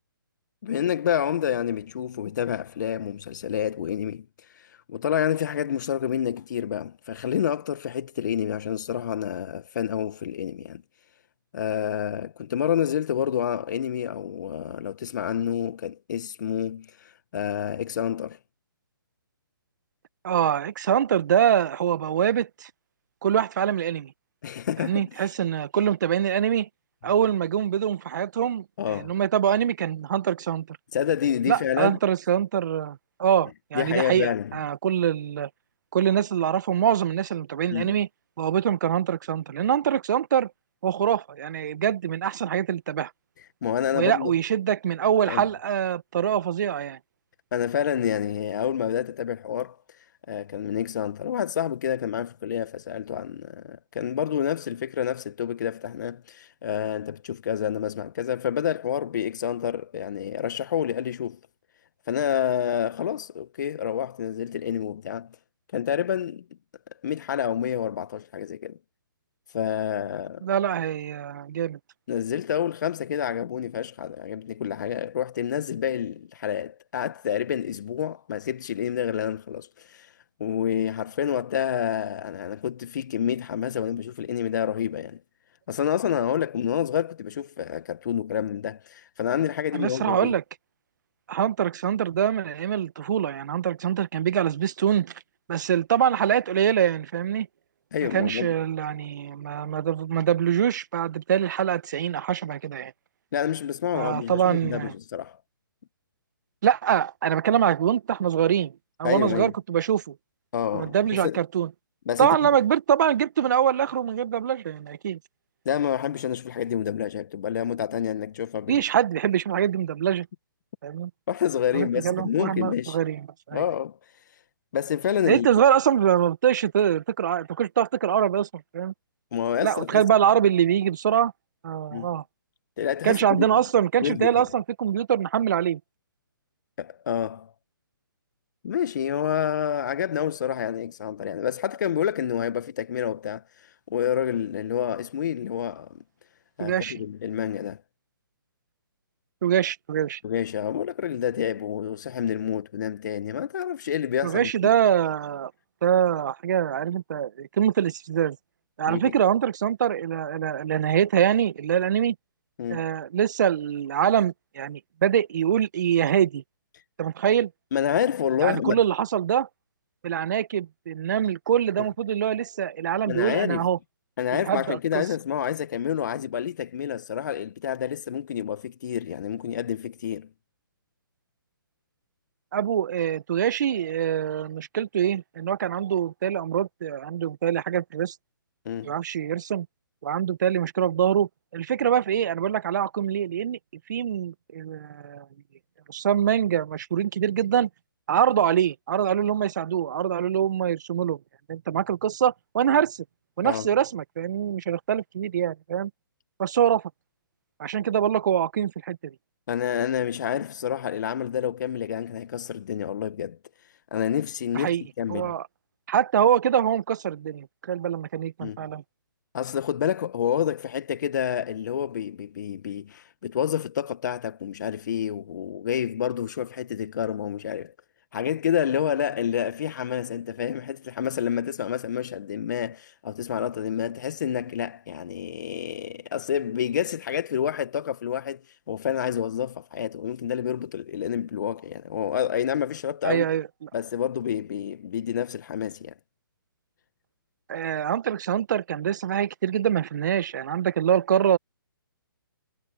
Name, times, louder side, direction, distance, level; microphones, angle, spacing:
voice 1, 0.6-10.8 11.5-18.4 24.4-25.3 28.8-29.1 30.9-32.0 33.7-34.6 37.7-38.0 43.6-44.4 45.3-45.4 47.5-49.8 50.3-61.4 62.1-65.4 65.7-66.4 67.0-68.8 69.5-70.5 72.1-80.1 80.4-85.2 85.7-90.4 97.9-98.5 103.3-105.4 109.0-109.5 110.5-111.4 112.1-112.5 115.6-118.8 121.3-123.0 123.5-124.0 124.7-125.5 129.3-130.0 131.9-132.1 132.8-133.5 134.0-134.4 136.8-137.5 138.6-145.9 146.6-147.8 150.2-154.5 158.9-159.2 162.6-162.9 167.7-168.8 173.1-173.7 174.2-180.3 188.6-188.9 203.4-203.7 209.5-213.4 213.9-215.3 218.4-218.6 219.3-227.7 228.1-238.4 238.7-243.3 243.7-245.9, left 9 dB, 55° left, 1.6 m, -28 dB
voice 2, 20.2-22.7 23.2-24.1 24.8-26.7 27.0-30.8 31.5-35.5 35.9-38.1 38.4-40.5 40.8-43.1 43.9-47.0 70.4-71.8 89.7-90.4 91.3-95.1 95.5-97.5 98.1-102.9 103.9-104.9 106.6-108.7 109.0-110.2 110.7-111.7 112.2-115.2 118.7-120.3 120.8-121.1 121.7-123.2 123.5-123.6 125.3-128.9 129.6-131.3 131.6-132.2 133.0-135.8 146.6-146.9 149.4-150.2 154.2-155.5 155.8-158.4 158.8-162.2 162.7-166.4 167.0-167.5 168.4-169.5 170.0-173.8 174.3-175.0 182.5-188.1 188.8-189.7 190.0-193.6 193.9-195.3 195.9-197.7 198.1-201.2 201.5-203.0 203.4-205.9 206.4-206.8 207.6-209.1 214.5-214.8 215.1-215.4 215.9-218.8 243.0-243.7 247.5-251.4, right 9 dB, 50° right, 1.8 m, -24 dB
hypercardioid pair, 140°, 12 cm